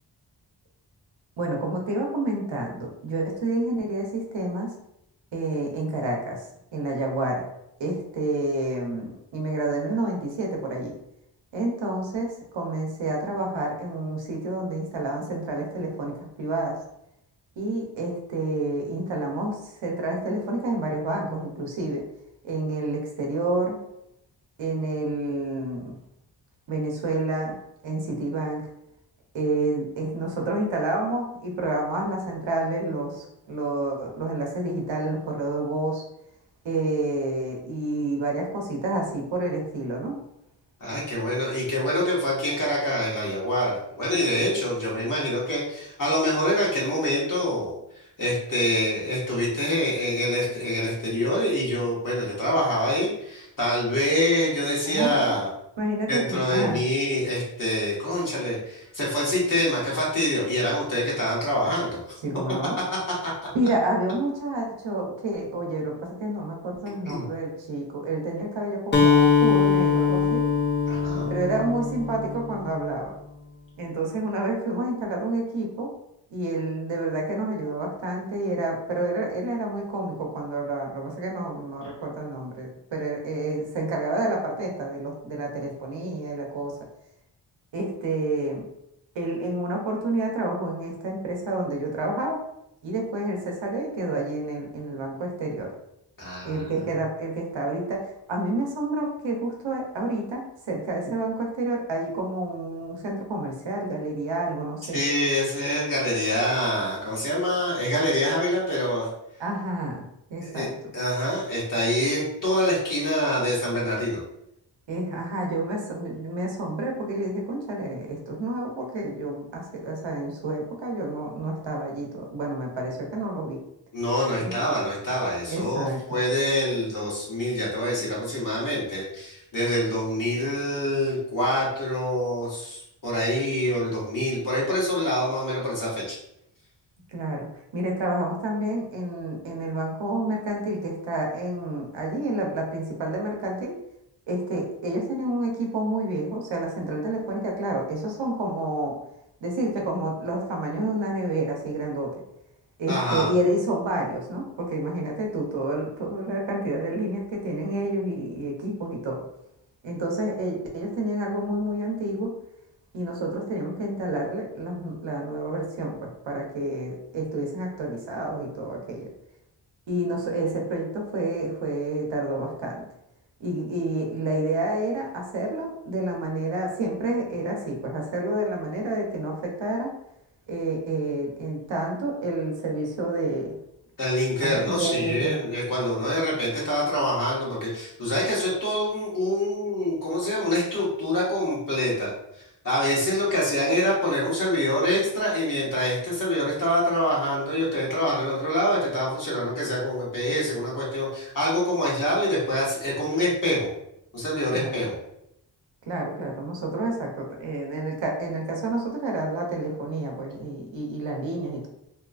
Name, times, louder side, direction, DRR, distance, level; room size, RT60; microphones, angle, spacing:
voice 1, 1.4-4.7 5.3-6.4 6.7-7.4 7.8-10.9 11.5-16.8 17.6-22.0 22.4-23.8 24.6-26.0 26.7-27.6 27.8-28.6 29.3-36.0 36.6-40.1 54.9-55.2 55.8-56.8 62.2-62.8 63.5-70.4 71.2-73.1 73.8-75.9 76.3-86.7 87.7-88.6 89.1-92.4 92.8-95.7 96.4-105.0 109.4-110.0 110.3-110.7 114.9-123.6 125.5-126.2 137.1-137.5 137.7-143.7 144.3-149.0 149.4-152.1 152.8-159.2 159.8-162.3 162.9-169.1 169.9-172.8 173.4-179.9 180.5-183.5 184.4-185.4 204.5-204.8 205.9-211.7, right 2 dB, 80° right, 1 dB, 0.8 m, -29 dB
voice 2, 40.8-55.5 56.1-62.1 63.2-63.3 67.1-67.3 70.9-71.3 96.2-96.7 104.9-109.1 110.4-110.7 110.9-114.2 123.9-136.2 152.9-153.3 184.0-192.1 192.6-203.7 204.1-205.0, left 1 dB, 45° left, -6 dB, 1.3 m, -25 dB
Acoustic guitar, 68.9-72.8, left 6 dB, 25° left, 0.4 m, -22 dB
2.8 x 2.3 x 2.4 m, 0.79 s
cardioid pair, 65°, 45 cm